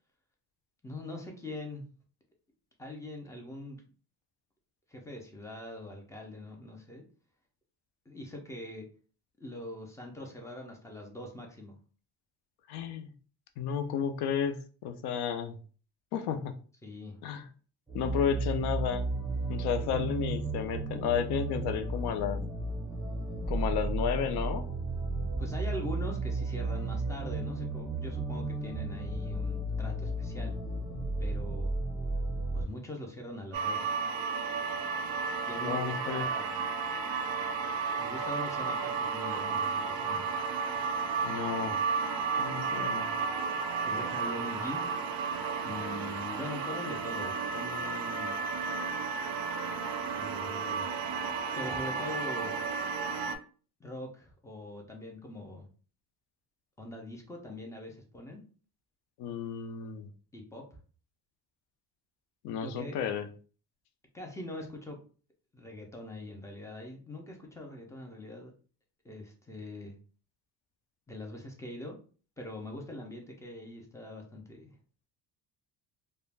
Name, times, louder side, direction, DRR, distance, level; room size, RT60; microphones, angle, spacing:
voice 1, 0.8-1.8 2.8-3.8 4.9-7.0 8.1-8.9 9.4-11.8 16.8-17.2 25.4-30.5 31.2-31.7 32.5-33.9 35.4-36.6 38.0-40.3 43.9-44.8 45.6-48.4 50.1-50.9 51.6-52.6 53.8-55.7 56.8-58.4 60.3-60.8 62.6-63.0 64.1-65.0 65.5-68.5 69.0-70.0 71.1-72.0 72.4-74.7, left 1 dB, 10° left, 1 dB, 0.3 m, -42 dB
voice 2, 12.7-13.1 13.6-14.5 14.8-15.6 16.1-16.5 17.2-17.4 17.9-19.1 19.5-22.4 23.5-24.7 35.6-36.3 41.2-41.8 42.4-43.1 59.2-60.1 62.4-63.3, left 8 dB, 65° left, 7 dB, 0.5 m, -32 dB
sound 1, 17.9-32.6, right 2 dB, 10° right, 0.8 m, -33 dB
sound 2, 33.5-53.3, right 5 dB, 50° right, 0.5 m, -33 dB
2.3 x 2.1 x 3.2 m, 0.39 s
cardioid pair, 145°, 42 cm